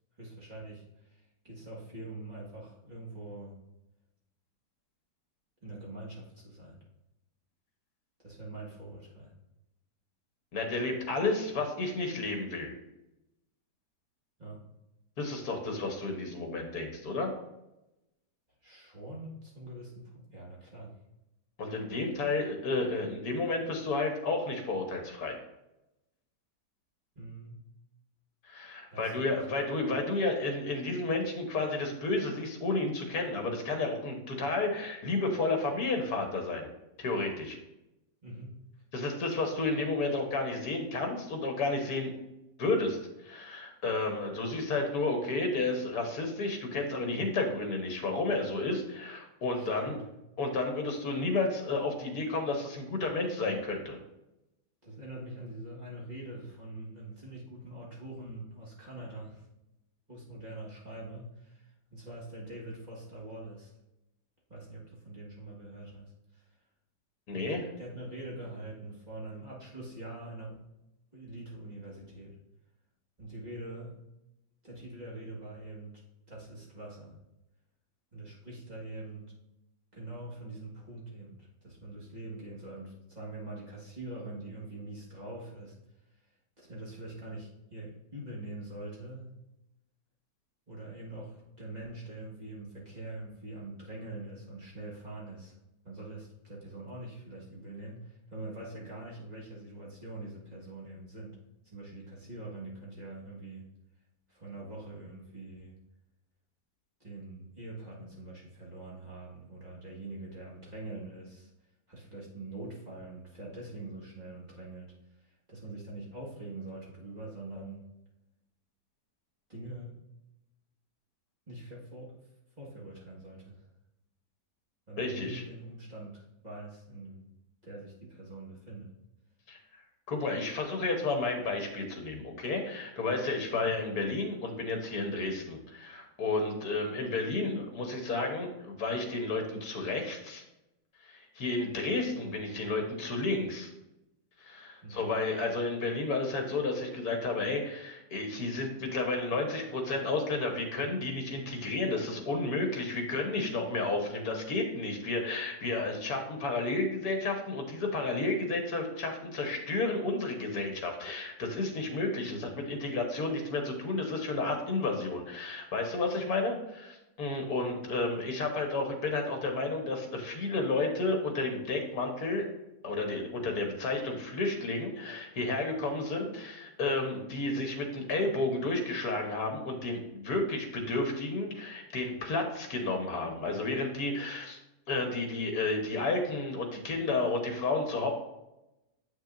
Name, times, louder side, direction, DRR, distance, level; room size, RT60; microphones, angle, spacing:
voice 1, 0.2-3.6 5.6-6.8 8.2-9.3 14.4-14.7 18.6-20.9 27.1-27.6 28.9-29.4 38.2-38.6 49.5-50.0 54.8-59.4 60.1-63.7 64.5-66.6 67.3-70.6 71.1-72.4 73.2-74.0 74.6-76.0 76.3-77.2 78.1-79.3 79.9-85.8 86.1-86.2 86.6-89.3 90.7-95.5 95.8-101.4 101.6-103.7 104.3-105.8 107.0-111.5 111.9-117.9 119.5-120.0 121.5-122.1 122.6-123.6 124.9-127.2 127.6-128.9 133.5-133.7 144.8-145.1 162.3-162.6, right 2 dB, 25° right, -5 dB, 1.5 m, -44 dB
voice 2, 10.5-12.7 15.2-17.3 21.6-25.4 28.5-36.7 37.0-37.6 38.9-42.1 42.6-50.0 50.4-54.0 67.3-67.7 125.0-125.4 129.5-129.6 130.1-140.4 141.0-143.7 144.4-172.5 172.8-184.6 184.9-188.1, left 3 dB, 70° left, 3 dB, 1.6 m, -32 dB
7.8 x 6.2 x 2.5 m, 0.92 s
omnidirectional pair, 1.8 m